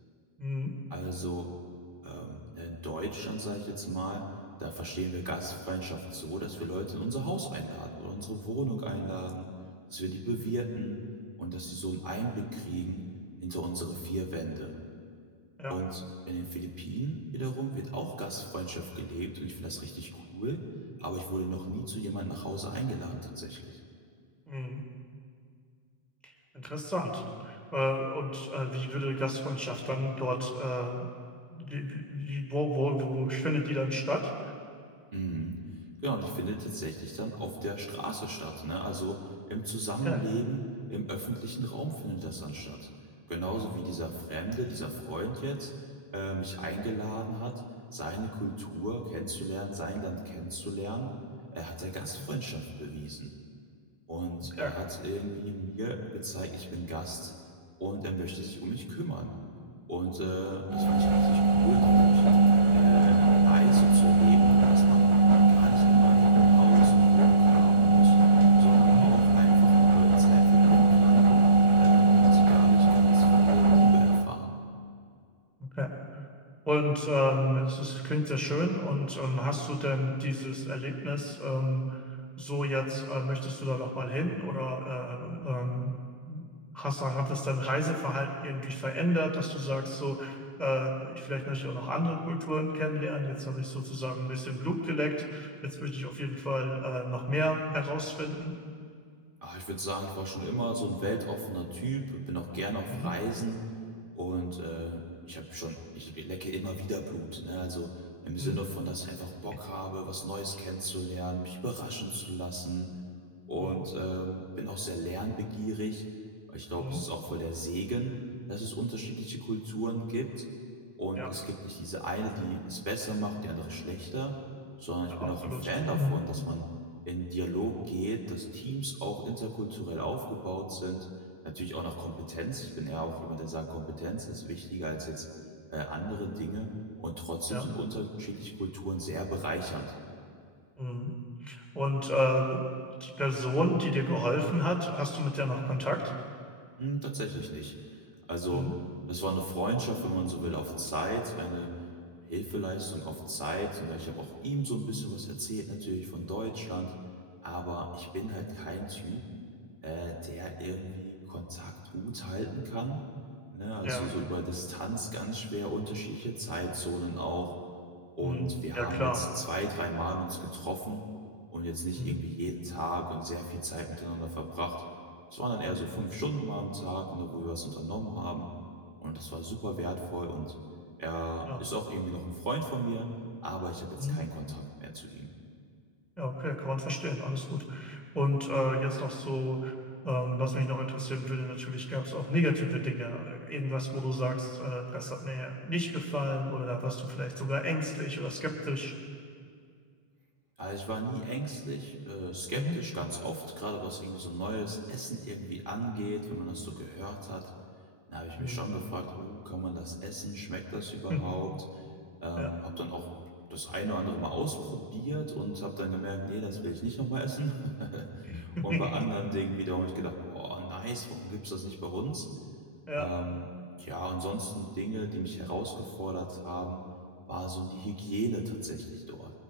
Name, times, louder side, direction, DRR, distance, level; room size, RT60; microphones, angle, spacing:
voice 1, 0.4-0.7 15.6-15.7 24.5-24.8 26.2-31.1 31.5-34.5 40.0-40.2 52.2-52.3 54.6-54.7 68.9-69.1 75.6-76.2 76.7-85.9 86.2-86.5 86.7-98.5 102.9-103.1 108.4-108.6 113.6-113.8 116.8-117.0 121.2-121.3 125.2-125.6 125.9-126.2 137.5-137.7 140.8-141.1 141.4-142.7 143.0-146.1 148.5-148.8 163.8-164.1 168.2-169.2 172.0-172.2 181.5-181.6 184.0-184.2 186.2-189.7 190.0-198.9 202.5-202.7 208.4-208.6 211.1-211.2 212.4-212.5 218.3-218.9 222.9-223.1, equal, ahead, 0 dB, 3.3 m, -31 dB
voice 2, 0.9-1.5 2.0-4.2 4.6-9.5 9.9-11.0 11.4-13.0 13.4-14.7 15.7-16.0 16.3-20.6 21.0-23.8 35.1-35.6 36.0-40.6 40.9-42.9 43.3-45.7 46.1-47.5 47.9-51.1 51.5-53.3 54.1-57.3 57.8-59.3 59.9-62.2 62.7-65.1 65.5-68.2 68.6-71.3 71.8-74.5 99.4-103.6 104.1-112.9 113.5-116.0 116.5-118.2 118.5-120.4 121.0-124.4 124.8-126.7 127.1-131.1 131.4-135.2 135.7-136.7 137.0-139.9 146.8-148.0 148.3-148.7 149.1-151.7 152.3-156.9 157.4-159.2 159.8-163.0 163.5-167.5 168.2-171.0 171.5-174.7 175.3-178.5 179.0-180.5 181.0-183.1 183.4-185.3 200.6-207.5 208.1-211.5 212.2-213.1 213.5-222.3 223.0-223.5 223.8-226.8 227.3-229.3, right 1 dB, 55° right, -1 dB, 2.5 m, -35 dB
sound 1, 60.7-74.3, right 3 dB, 35° right, 0.7 m, -20 dB
25.0 x 25.0 x 5.3 m, 2.2 s
omnidirectional pair, 1.0 m